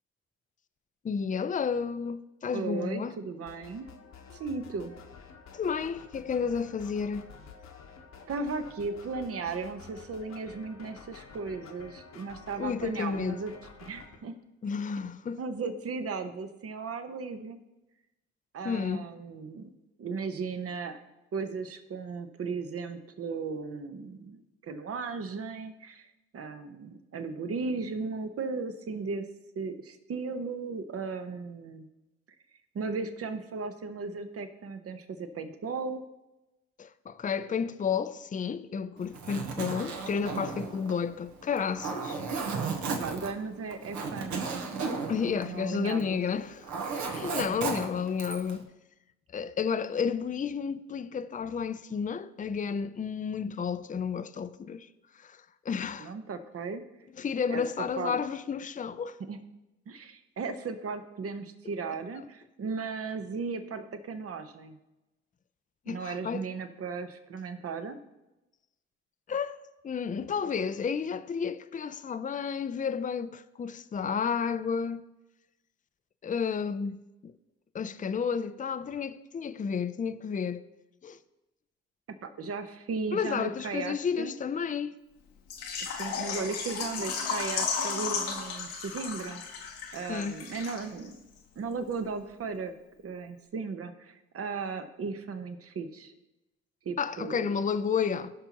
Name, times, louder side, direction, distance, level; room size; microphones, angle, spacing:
voice 1, 1.0-3.1 5.5-7.3 12.6-13.4 14.6-15.4 18.6-19.0 36.8-42.2 42.6-42.9 45.1-46.7 47.1-48.7 49.3-54.9 55.1-56.1 57.2-59.2 65.9-66.5 69.3-75.0 76.2-77.3 77.7-80.6 81.0-81.2 83.1-85.0 90.1-90.4 97.0-98.3, left 6 dB, 25° left, 0.6 m, -31 dB
voice 2, 2.5-3.9 4.3-5.0 8.3-13.5 13.8-14.4 15.4-17.6 18.5-19.7 20.0-21.0 21.3-26.0 26.3-29.3 29.5-31.9 32.7-36.0 42.9-44.7 45.0-46.2 47.5-47.8 56.0-56.8 57.5-57.6 57.9-58.2 59.3-59.4 59.9-64.8 65.9-68.0 82.1-84.5 85.8-89.4 89.9-91.2 91.6-92.8 93.0-96.1 96.8-97.5, right 4 dB, 50° right, 1.1 m, -36 dB
sound 1, 3.4-14.2, left 5 dB, 60° left, 1.2 m, -50 dB
Zipper (clothing), 39.0-46.1 46.4-48.6, right 4 dB, 70° right, 1.2 m, -35 dB
Water / Liquid, 85.5-91.1 91.4-91.5 91.9-92.0, left 5 dB, 85° left, 1.3 m, -34 dB
17.0 x 5.9 x 3.0 m
hypercardioid pair, 50°, 31 cm